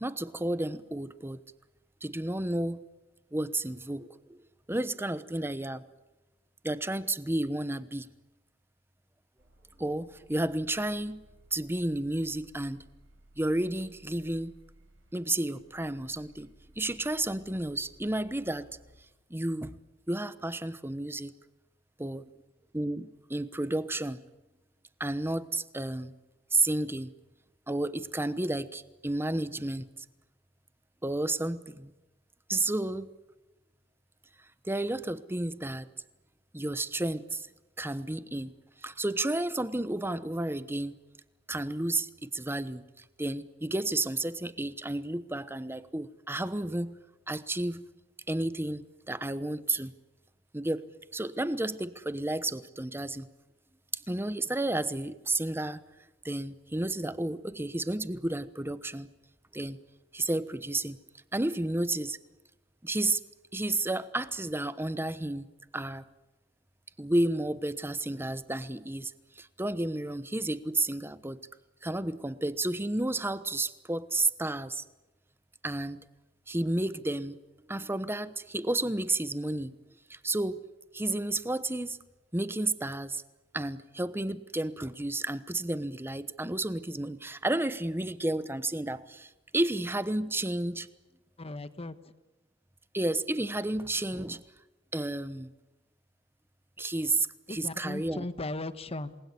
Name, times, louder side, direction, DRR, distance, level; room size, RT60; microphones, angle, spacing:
voice 1, 0.0-1.4 2.0-2.8 3.3-4.4 4.7-5.8 6.6-8.1 9.8-11.2 11.5-12.8 13.4-14.5 15.1-16.5 16.8-18.7 19.3-19.7 20.1-21.3 22.0-22.2 22.7-24.2 25.0-26.1 26.5-27.1 27.7-29.8 31.0-31.9 32.5-33.1 34.6-35.9 36.5-37.5 37.8-38.5 38.8-41.0 41.5-42.8 43.2-47.0 47.3-47.8 48.3-49.9 50.5-50.9 51.1-53.3 53.9-55.8 56.2-59.1 59.5-59.8 60.1-61.0 61.3-62.2 62.8-63.2 63.5-65.5 65.7-66.0 67.0-71.4 71.8-74.8 75.6-76.0 76.5-77.4 77.7-79.7 80.1-80.6 80.9-82.0 82.3-83.2 83.5-90.9 92.9-94.4 94.9-95.5 96.8-98.2, right 2 dB, 10° right, 14 dB, 1.0 m, -31 dB
sound 1, 9.4-19.0, right 1 dB, 75° right, 2.4 m, -59 dB
voice 2, 91.4-92.1 97.5-99.2, left 2 dB, 30° left, 12 dB, 1.3 m, -37 dB
27.5 x 21.0 x 8.4 m, 1.0 s
head